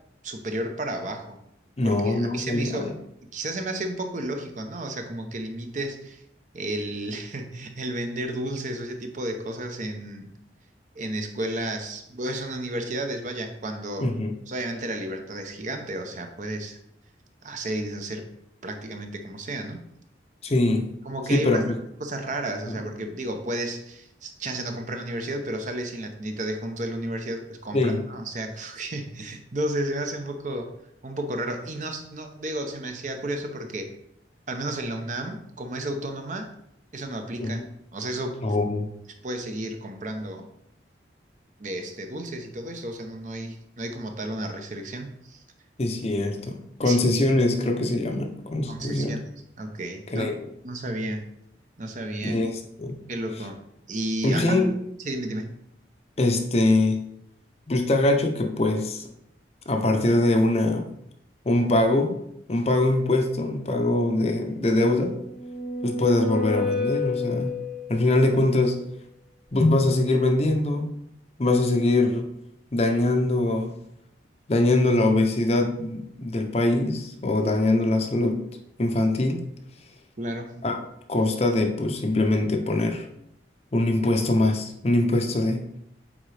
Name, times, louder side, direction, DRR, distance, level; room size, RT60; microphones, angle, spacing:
voice 1, 0.2-1.4 1.8-2.9 3.3-6.2 6.5-10.3 10.9-14.1 14.5-16.8 17.4-18.2 18.6-19.8 21.0-21.6 22.0-30.7 31.0-33.9 34.5-36.5 36.9-37.6 37.9-38.6 39.2-40.5 41.6-45.4 46.8-47.0 48.6-49.2 49.6-50.3 50.6-51.2 51.8-52.4 53.1-53.6 53.9-54.6 55.0-55.5 80.2-80.6, right 1 dB, 40° right, 5 dB, 0.7 m, -32 dB
voice 2, 1.8-2.9 14.0-14.3 20.4-20.8 21.3-21.8 22.7-22.8 27.7-28.0 37.4-37.6 38.4-38.9 45.8-49.2 50.1-50.4 52.2-53.0 54.2-54.7 56.2-57.0 57.7-59.0 59.7-60.9 61.5-62.2 62.5-65.1 65.8-67.5 67.9-68.8 69.5-70.9 71.4-72.2 72.7-73.8 74.5-78.4 78.8-79.4 80.6-80.8 81.1-83.1 83.7-85.7, left 2 dB, 35° left, 4 dB, 0.6 m, -23 dB
sound 1, 65.1-68.0, left 3 dB, 5° right, 0.7 m, -29 dB
8.9 x 3.7 x 3.3 m, 0.78 s
head